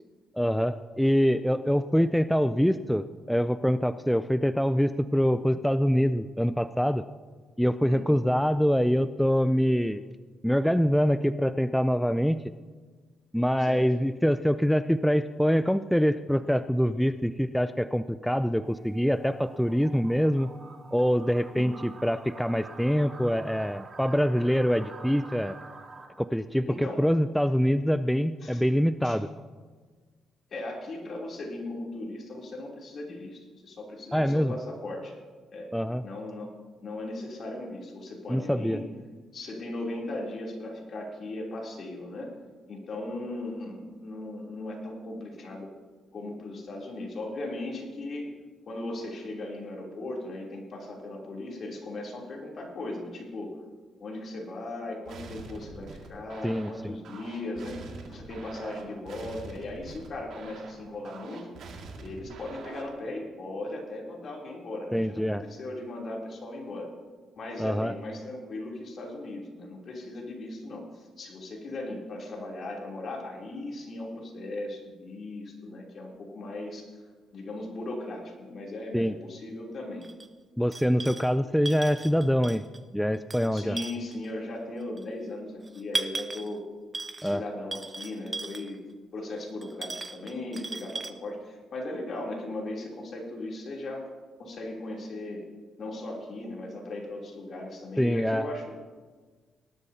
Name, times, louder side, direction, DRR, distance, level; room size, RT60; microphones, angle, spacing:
voice 1, 0.3-7.0 7.6-10.0 10.4-12.4 13.3-20.5 20.9-25.6 26.2-29.3 34.1-34.5 35.7-36.0 38.3-38.8 56.4-56.9 64.9-65.4 67.6-67.9 78.9-79.1 80.6-82.6 82.9-83.8 87.2-87.4 98.0-98.5, equal, ahead, 12 dB, 0.4 m, -25 dB
sound 1, 18.6-26.1, right 3 dB, 40° right, 2.2 m, -47 dB
voice 2, 26.6-27.1 28.4-28.6 29.0-29.2 30.5-35.2 35.5-35.7 36.0-36.5 36.8-38.8 39.3-42.3 42.7-45.7 46.1-48.3 48.7-53.6 54.0-61.5 62.0-66.9 67.3-76.9 77.3-80.1 83.5-86.6 87.2-88.8 89.1-94.1 94.4-95.5 95.8-98.7, left 2 dB, 55° left, -2 dB, 3.3 m, -38 dB
beat pleura fx, 55.1-63.0, right 4 dB, 70° right, 2.2 m, -45 dB
sound 2, 80.0-80.3 80.7-81.3 81.6-82.8 83.1-84.3 85.0-85.1 85.7-86.5 86.9-87.4 87.7-88.8 89.6-91.1, right 3 dB, 25° right, 0.7 m, -36 dB
19.0 x 12.0 x 2.8 m, 1.4 s
cardioid pair, 90°, 0 cm